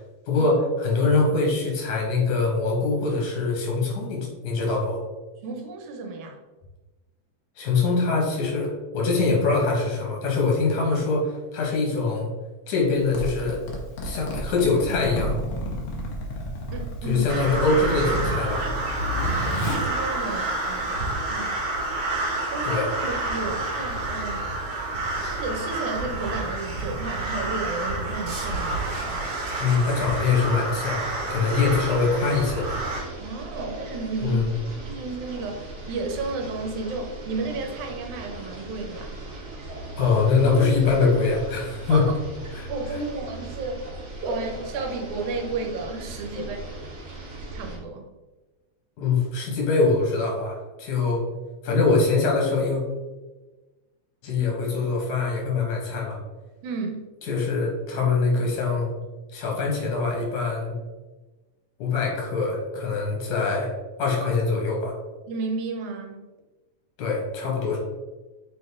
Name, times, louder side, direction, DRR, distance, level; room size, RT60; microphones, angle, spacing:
voice 1, 0.3-5.0 7.6-12.3 12.7-13.6 14.0-15.4 17.0-18.7 22.6-22.9 29.6-32.8 34.2-34.6 40.0-42.1 42.5-42.7 46.4-46.5 49.0-51.2 51.6-52.8 54.2-56.2 57.2-58.9 59.3-60.7 61.8-63.7 64.0-64.9 67.0-67.8, left 4 dB, 90° left, -1 dB, 3.0 m, -23 dB
voice 2, 5.4-6.4 16.7-17.3 19.2-21.6 22.5-24.4 25.2-28.8 33.2-34.4 34.8-39.2 41.8-42.1 42.7-43.8 44.2-46.6 47.5-48.1 56.6-57.0 65.3-66.2, right 3 dB, 80° right, 3 dB, 2.3 m, -33 dB
Zipper (clothing), 13.0-20.9, equal, 55° left, 1.7 m, -32 dB
sound 1, 17.3-33.0, right 2 dB, 60° right, 2.4 m, -29 dB
sound 2, 31.4-47.8, right 1 dB, 40° right, 1.7 m, -38 dB
6.6 x 4.2 x 3.7 m, 1.2 s
omnidirectional pair, 3.3 m